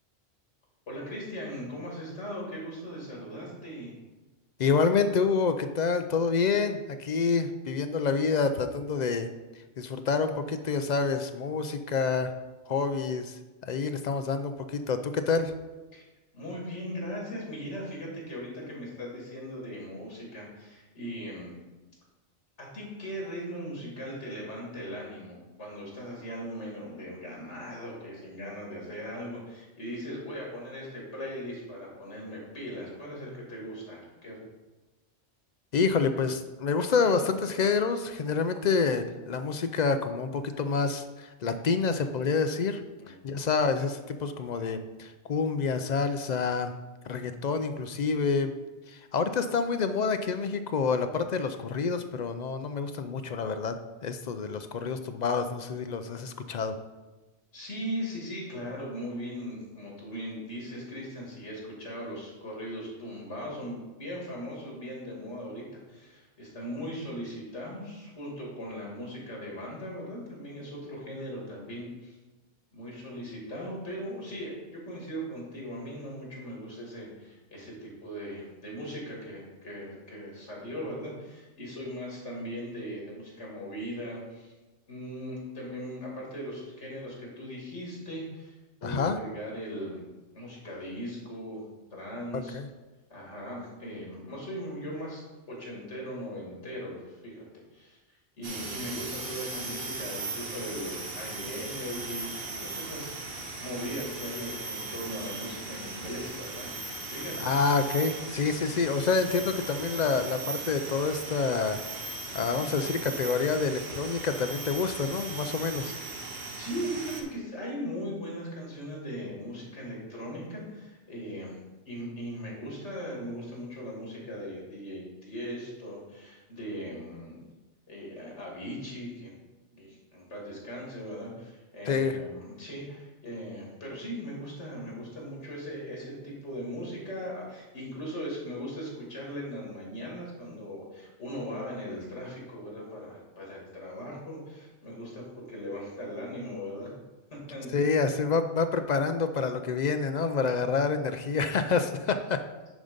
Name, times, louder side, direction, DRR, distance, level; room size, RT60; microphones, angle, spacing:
voice 1, 0.9-3.9 15.9-16.0 16.3-21.6 22.6-34.4 43.0-43.4 57.5-72.2 72.7-84.5 84.9-90.0 90.3-91.7 91.9-92.5 93.1-95.2 95.5-97.4 97.7-98.0 98.4-106.7 107.1-107.5 116.6-121.6 121.9-127.4 127.9-129.4 129.7-146.9 147.3-147.7, equal, 80° left, -3 dB, 2.6 m, -39 dB
voice 2, 4.6-9.3 9.8-12.3 12.7-15.5 35.7-42.8 43.1-46.7 47.0-48.5 48.9-53.7 54.0-56.8 88.8-89.2 92.5-92.7 107.4-111.8 112.3-116.0 131.9-132.2 147.7-152.4, left 5 dB, 55° left, 9 dB, 0.5 m, -28 dB
sound 1, 98.4-117.2, right 3 dB, 60° right, 1.3 m, -38 dB
9.6 x 3.9 x 5.1 m, 1.2 s
omnidirectional pair, 1.2 m